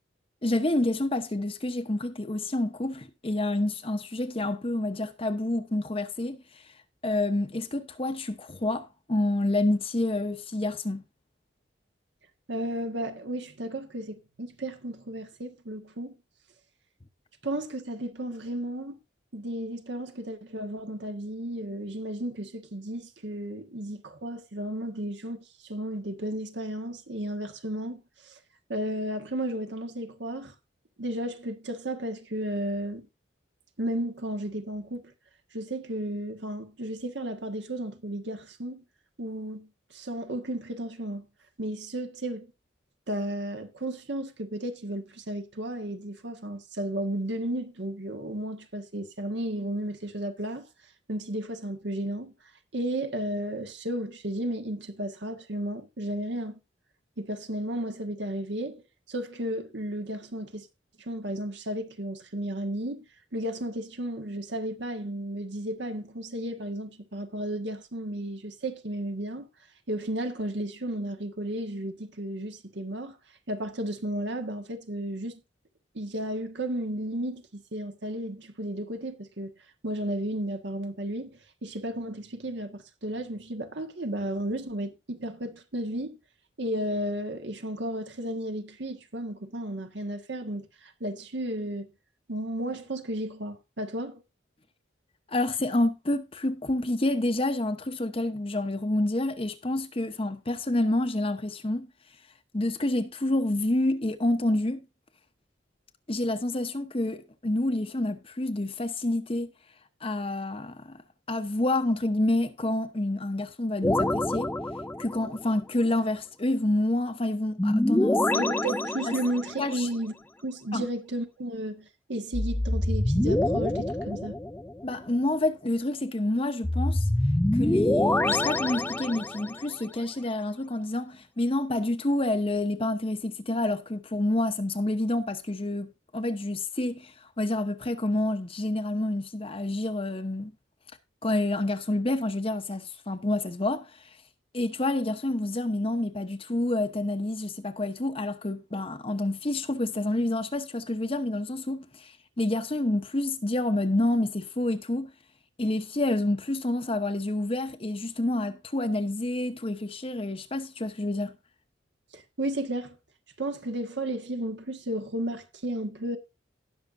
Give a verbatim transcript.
J'avais une question parce que de ce que j'ai compris, tu es aussi en couple et il y a une- un sujet qui est un peu, on va dire, tabou ou controversé. Euh, est-ce que toi, tu crois en l'amitié euh, fille-garçon? Euh, bah, oui, je suis d'accord que c'est hyper controversé pour le coup. Je pense que ça dépend vraiment des expériences que tu as pu avoir dans ta vie. Euh, j'imagine que ceux qui disent qu'ils y croient, c'est vraiment des gens qui sûrement ont eu des bonnes expériences et inversement. Euh, après, moi, j'aurais tendance à y croire. Déjà, je peux te dire ça parce que euh, même quand j'étais pas en couple, je sais que, enfin, je sais faire la part des choses entre les garçons ou sans aucune prétention, hein. Mais ceux, tu sais, où t'as conscience que peut-être ils veulent plus avec toi et des fois, enfin, ça se voit au bout de deux minutes, donc euh, au moins, tu vois, c'est cerné, il vaut mieux mettre les choses à plat, même si des fois c'est un peu gênant. Et euh, ceux où tu te dis, mais il ne se passera absolument jamais rien. Et personnellement, moi, ça m'était arrivé. Sauf que le garçon en question, par exemple, je savais qu'on serait meilleurs amis. Le garçon en question, je savais pas, il me disait pas, il me conseillait, par exemple, sur- par rapport à d'autres garçons, mais je sais qu'il m'aimait bien. Et au final, quand je l'ai su, on en a rigolé. Je lui ai dit que juste c'était mort. Et à partir de ce moment-là, bah, en fait, euh, juste, il y a eu comme une limite qui s'est installée du coup des deux côtés, parce que moi j'en avais une, mais apparemment pas lui. Et je sais pas comment t'expliquer, mais à partir de là, je me suis dit, bah ok, bah juste on va être hyper potes toute notre vie. Et, euh, et je suis encore très amie avec lui. Et tu vois, mon copain, on n'a rien à faire. Donc là-dessus, euh, moi, je pense que j'y crois. Pas toi? Alors c'est un peu plus compliqué. Déjà, j'ai un truc sur lequel j'ai envie de rebondir et je pense que, enfin, personnellement, j'ai l'impression, de ce que j'ai toujours vu et entendu, j'ai la sensation que nous, les filles, on a plus de facilité à, à voir, entre guillemets, quand une- un garçon va nous apprécier, que quand, enfin, que l'inverse. Eux, ils vont moins, enfin, ils vont avoir tendance Plus à le se montrer, cacher. oui, plus Enfin, directement euh, essayer de tenter des petites approches, des trucs comme ça. bah, moi, en fait, le truc, c'est que moi, je pense que les... Je sais pas comment expliquer, mais qui vont plus se cacher derrière un truc en disant, mais non, pas du tout, elle elle n'est pas intéressée, et cetera. Alors que pour moi, ça me semble évident parce que je... En fait, je sais, on va dire à peu près comment généralement une fille va agir euh, quand elle- un garçon lui plaît. Enfin, je veux dire, ça, se- enfin, pour moi, ça se voit. Et tu vois, les garçons, ils vont se dire, mais non, mais pas du tout, euh, t'analyses, je sais pas quoi et tout. Alors que, ben, en tant que fille, je trouve que ça semble évident. Je sais pas si tu vois ce que je veux dire, mais dans le sens où les garçons, ils vont plus dire en mode non, mais c'est faux et tout. Et les filles, elles ont plus tendance à avoir les yeux ouverts et justement à tout analyser, tout réfléchir. Et je sais pas si tu vois ce que je veux dire. Oui, c'est clair. Je pense que des fois, les filles vont plus euh, remarquer un peu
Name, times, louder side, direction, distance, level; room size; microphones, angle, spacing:
voice 1, 0.4-6.4 7.0-11.0 95.3-101.9 102.5-104.8 106.1-109.5 110.0-111.0 111.3-114.5 115.0-118.3 119.1-119.2 119.6-119.9 120.7-120.9 124.8-127.1 127.5-140.5 141.2-144.0 144.5-155.1 155.6-161.4, left 1 dB, 30° left, 0.8 m, -28 dB
voice 2, 12.5-16.1 17.4-19.0 19.3-28.4 28.7-30.5 31.0-33.1 33.8-35.1 35.5-38.8 39.2-41.3 41.6-42.5 43.1-50.7 51.1-52.3 52.7-56.6 57.2-58.8 59.1-60.7 61.0-63.0 63.3-69.5 69.9-73.2 73.5-75.4 75.9-79.5 79.8-86.2 86.6-91.9 92.3-94.2 118.3-120.1 120.4-124.3 162.1-163.0 163.4-166.2, right 1 dB, 65° right, 1.5 m, -33 dB
sound 1, 113.8-115.4 117.6-119.7 122.3-124.8 126.6-129.6, left 1 dB, 10° left, 0.4 m, -26 dB
18.5 x 6.4 x 2.6 m
head